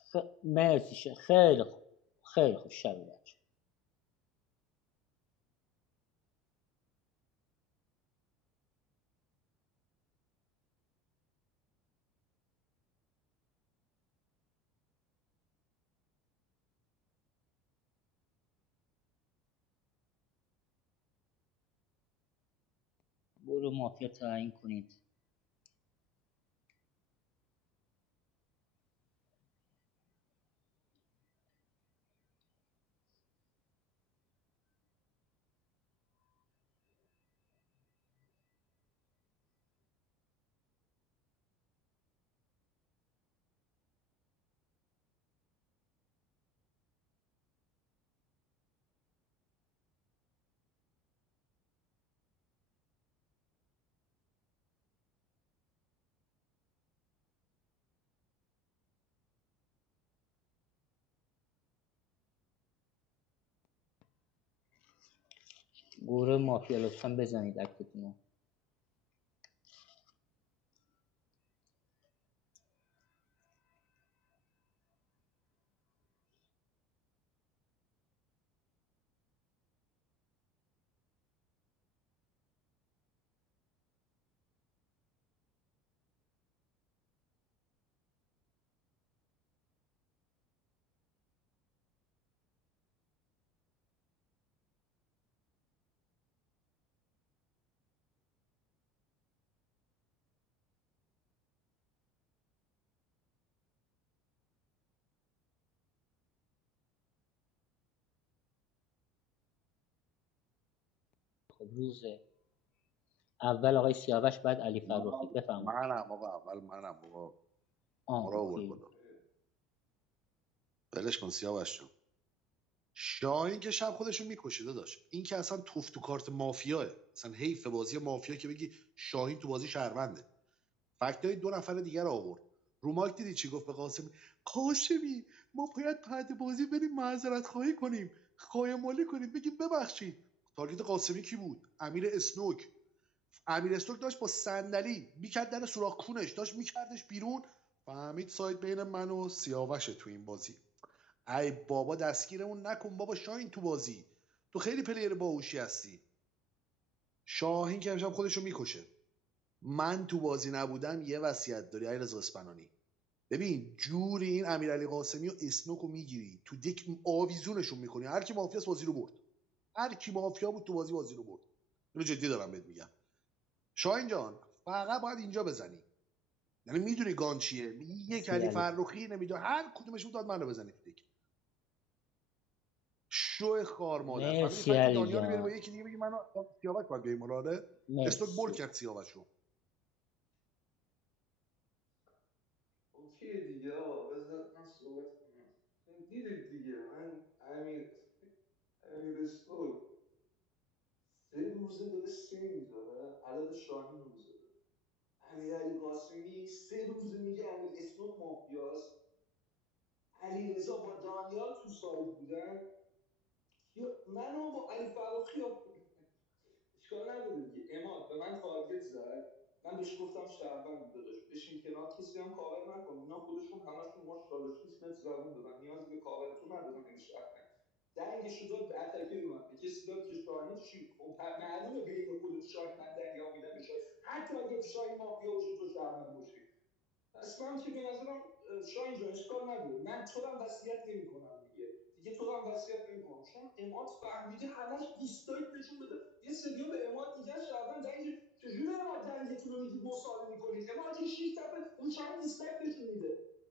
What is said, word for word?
ف... مرسی شه. خیلی خوب خیلی خوب. شب بچه برو مافیا تعیین کنید. گروه مافیا لطفاً بزنید اکتتون. روزه اول آقای سیاوش بعد علی فروخی. بفرمایید. منم آقا اول منم بابا. ما رو آورد بالا. بلش کن سیاوش جون. شاهین که شب خودشو میکشه داداش. این که اصلا توف تو کارت مافیاه. اصلا حیف بازی مافیا که بگی شاهین تو بازی شهرونده. فکتای دو نفر دیگر آورد. رو مایک دیدی چی گفت به قاسمی؟ قاسمی ما باید بعد بازی بریم معذرت خواهی کنیم. خواهی کنیم بگیم ببخشید. تارگت قاسمی کی بود؟ امیر اسنوک. امیر اسنوک داشت با صندلی میکرد در سوراخ کونش، داشت میکردش بیرون. فهمید سایت بین من و سیاوشه تو این بازی. ای بابا دستگیرمون نکن بابا شاهین تو بازی. تو خیلی پلیر باهوشی هستی. شاهین که امشب خودشو میکشه. من تو بازی نبودم یه وصیت داری علیرضا اصفهانی. ببین جوری این امیرعلی قاسمی و اسنوکو میگیری تو دک آویزونشون میکنی. هر کی مافیاس بازی رو برد. هر کی مافیا بود تو بازی بازی رو برد. اینو جدی دارم بهت میگم. شاهین جان فقط باید اینجا بزنی. یعنی میدونی گان چیه؟ یک علی فرخی نمیدونه هر کدومشون داد منو بزنی تو دک. شو خار مادر. مرسی علی جان. دانیال میره با یکی دیگه میگه منو سیاوش باید بریم مراده. استوک بول کرد سیاوشو. اوکی دیگه آقا بذار من صحبت کنم. دیدید دیگه من امیر امیر استوک سه روزه داره سه میذاره عدد شاهین رو میذاره. امیرعلی قاسمی سه روزه میگه امیر استوک مافیاست. علیرضا با دانیال تو سایت بودن. منو با علی فروخی اشکال نداره دیگه. اماد به من تارگت زد. من بهش گفتم شهروند داداش بشین کنار کسی هم کاور نکن. اینا خودشون همشون ماشاءالله شش متر زبون دادن. نیازی به کاور تو ندارن اگه شهروند. دنگشو داد به اتکی من. به کسی داد که شاهین چی خب معلومه بین خودت شاهین من دنگمو میدم به شاهین. حتی اگه شاهین مافیا باشه تو شهروند باشی. پس من که به نظرم شاهین جان اشکال نداره. من تو رو هم وصیت نمی‌کنم دیگه. دیگه تو رو هم وصیت نمی‌کنم. چون اماد فهمیده همش دیستایت نشون بده. یه سریو به اماد میگن شهروند دنگ چجوری اماد دنگتون رو میدید مساوی می‌کنید. اماد یه شش صفحه اون شاهین دیستایت نشون میده.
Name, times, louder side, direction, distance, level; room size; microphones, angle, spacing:
voice 1, 0.0-1.8 2.3-3.2 23.4-24.8 66.0-67.7 67.9-68.1 69.7-69.8 111.6-112.2 113.4-115.7 118.1-118.7 178.3-178.6 184.1-185.5 187.9-188.1, left 13 dB, 55° left, 0.3 m, -32 dB
voice 2, 114.8-117.3 118.2-118.9 120.9-121.9 123.0-130.2 131.0-132.4 132.8-138.1 138.4-140.2 140.6-142.7 143.5-147.5 147.9-150.6 151.3-154.0 154.5-156.0 157.3-158.8 159.6-162.7 163.3-169.1 169.7-171.4 171.9-172.9 173.8-174.4 174.7-175.8 176.7-180.7 183.1-187.6 188.0-189.2, right 6 dB, 30° right, 0.5 m, -37 dB
voice 3, 192.9-195.5 195.9-197.9 198.8-199.8 201.3-204.4 205.2-208.9 210.1-212.6 213.8-215.6 216.8-219.2 219.6-227.4 228.0-236.4 237.1-241.7 242.0-253.2, left 2 dB, 75° left, 2.1 m, -44 dB
11.0 x 5.1 x 2.5 m
hypercardioid pair, 70°, 3 cm